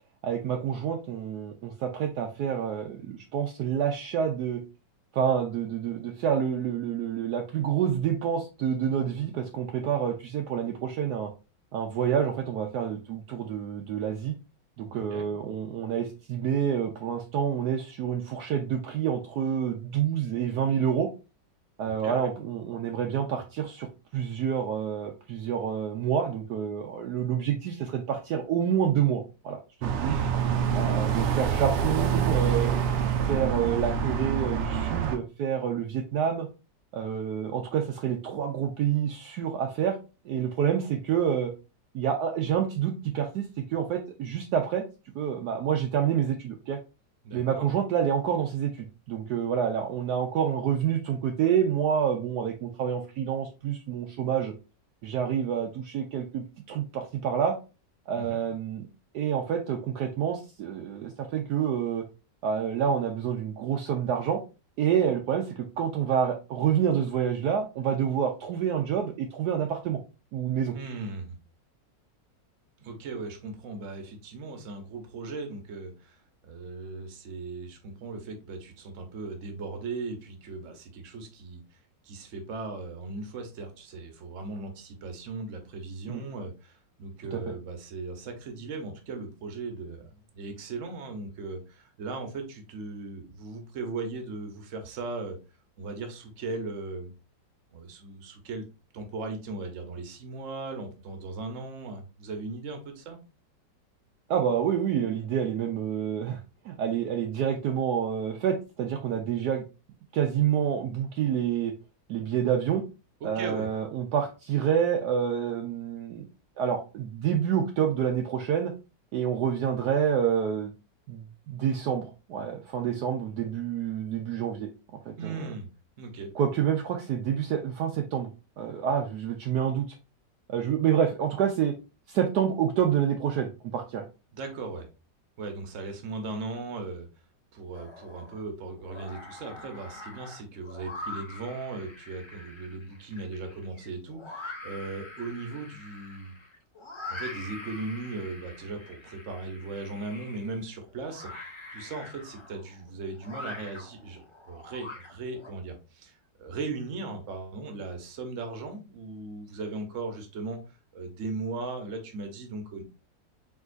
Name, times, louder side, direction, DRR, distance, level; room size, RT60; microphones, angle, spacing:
voice 1, 0.2-4.6 5.1-11.3 11.7-14.3 14.8-21.1 21.8-30.2 30.7-32.7 33.3-36.5 36.9-40.0 40.2-41.5 41.9-44.8 45.1-46.8 47.3-54.5 55.0-57.6 58.1-58.9 59.1-62.0 62.4-64.4 64.8-70.0 70.3-70.7 86.1-86.2 87.3-87.4 104.3-106.4 106.6-109.7 110.1-111.7 112.1-112.8 113.2-116.3 116.6-118.7 119.1-120.7 121.1-124.7 125.0-125.4 126.3-128.3 128.6-129.9 130.5-131.8 132.1-134.0, right 8 dB, 70° right, 3 dB, 1.1 m, -28 dB
voice 2, 14.9-15.3 21.8-22.3 30.0-30.4 47.2-47.7 58.2-58.4 70.7-71.4 72.8-76.2 76.4-81.6 82.0-95.4 95.8-97.1 97.7-98.6 98.9-103.2 113.2-113.7 125.2-125.7 126.0-126.3 134.3-134.9 135.4-137.1 137.5-146.3 147.1-160.6 160.9-162.8, right 3 dB, 50° right, 6 dB, 1.1 m, -38 dB
sound 1, 29.8-35.2, right 7 dB, 85° right, 1.3 m, -26 dB
sound 2, 137.7-138.4 138.8-155.5, left 2 dB, 30° left, 0.5 m, -44 dB
4.8 x 3.8 x 2.5 m, 0.30 s
omnidirectional pair, 2.0 m